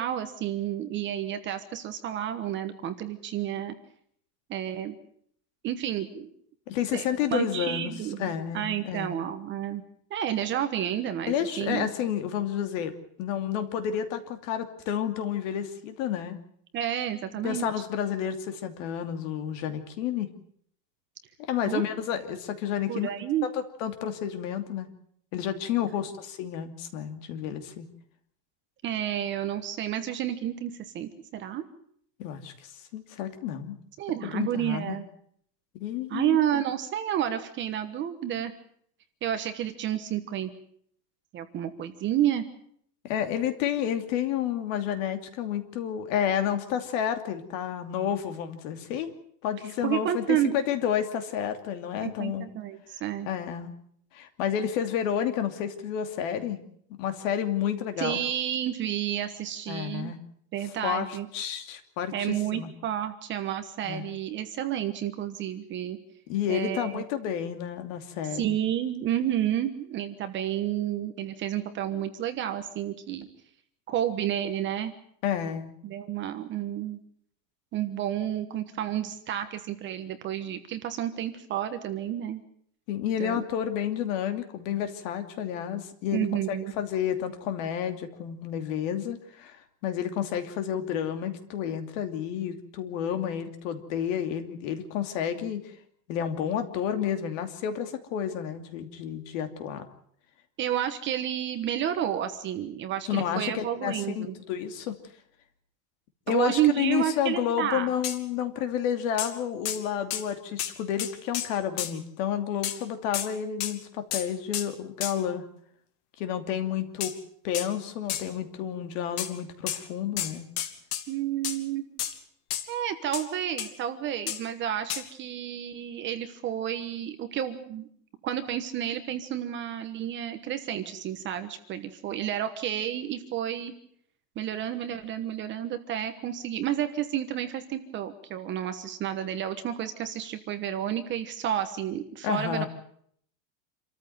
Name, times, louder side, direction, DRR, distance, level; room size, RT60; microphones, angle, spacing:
voice 1, 0.0-3.7 4.5-4.9 5.6-6.3 6.9-7.0 7.3-9.8 10.1-11.9 16.7-17.7 21.7-21.8 22.9-23.5 28.8-31.6 34.0-35.0 36.1-38.5 39.2-40.5 41.3-42.5 49.8-50.5 52.0-53.3 58.0-60.1 60.5-61.3 62.1-66.0 66.5-67.0 68.3-73.3 73.9-74.9 75.8-77.0 77.7-82.4 83.2-83.4 86.1-86.7 100.6-104.3 106.3-107.9 121.1-121.8 122.7-127.9 128.2-133.7 134.4-142.6, right 11 dB, 25° right, 9 dB, 1.2 m, -30 dB
voice 2, 6.7-7.9 8.2-9.2 11.3-12.9 13.2-16.4 17.4-20.3 21.5-23.1 23.4-24.9 25.3-27.9 32.2-33.8 34.3-35.0 35.7-36.4 43.0-49.1 49.4-52.5 53.3-53.7 54.1-56.6 57.0-58.2 59.7-60.2 60.8-62.7 63.8-64.1 66.3-68.6 75.2-75.7 82.9-95.7 96.1-99.8 103.0-104.9 106.3-115.5 116.2-117.1 117.4-120.5 142.2-142.7, left 9 dB, 50° left, 8 dB, 2.8 m, -30 dB
sound 1, 108.0-108.2 109.2-109.3 109.6-109.8 110.1-110.3 110.6-110.7 111.0-111.9 112.6-112.8 113.1-113.3 113.6-113.8 114.1-114.3 114.5-114.7 115.0-115.2 117.0-117.1 117.5-117.7 118.1-118.3 119.2-119.3 119.7-119.8 120.2-121.0 121.4-121.6 122.0-122.2 122.5-122.7 123.1-123.3 123.6-123.7 124.3-124.4 124.9-125.1, left 11 dB, 65° left, 2.6 m, -31 dB
27.0 x 14.0 x 9.4 m, 0.67 s
supercardioid pair, 170°, 49 cm